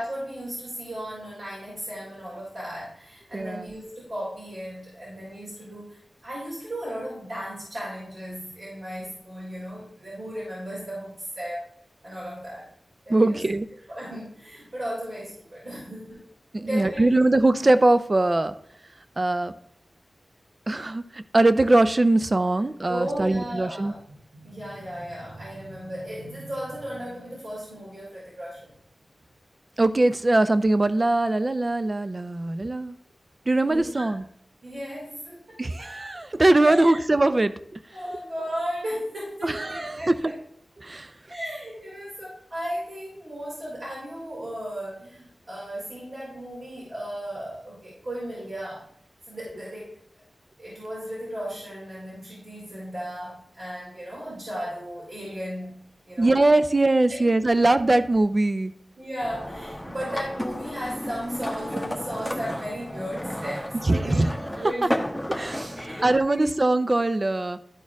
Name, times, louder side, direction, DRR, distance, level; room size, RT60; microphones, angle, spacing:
voice 1, 0.0-11.7 12.0-12.7 13.0-13.4 13.9-16.3 16.5-17.1 22.9-28.7 33.6-34.2 34.6-35.9 36.6-37.0 37.9-40.4 41.3-48.8 49.3-50.0 50.6-55.8 56.0-56.4 59.0-64.9 65.7-66.5, equal, 65° right, -8 dB, 3.3 m, -35 dB
voice 2, 3.3-3.7 13.1-13.7 16.5-18.5 19.2-19.5 20.7-23.9 29.8-33.0 33.5-34.2 35.6-37.8 39.4-40.3 40.8-41.1 56.2-58.7 63.8-64.3 65.3-65.7 66.0-67.6, right 2 dB, 40° right, 12 dB, 0.5 m, -21 dB
sound 1, 59.2-66.2, equal, ahead, 1.3 m, -33 dB
12.5 x 4.3 x 3.5 m, 0.66 s
cardioid pair, 55°, 0 cm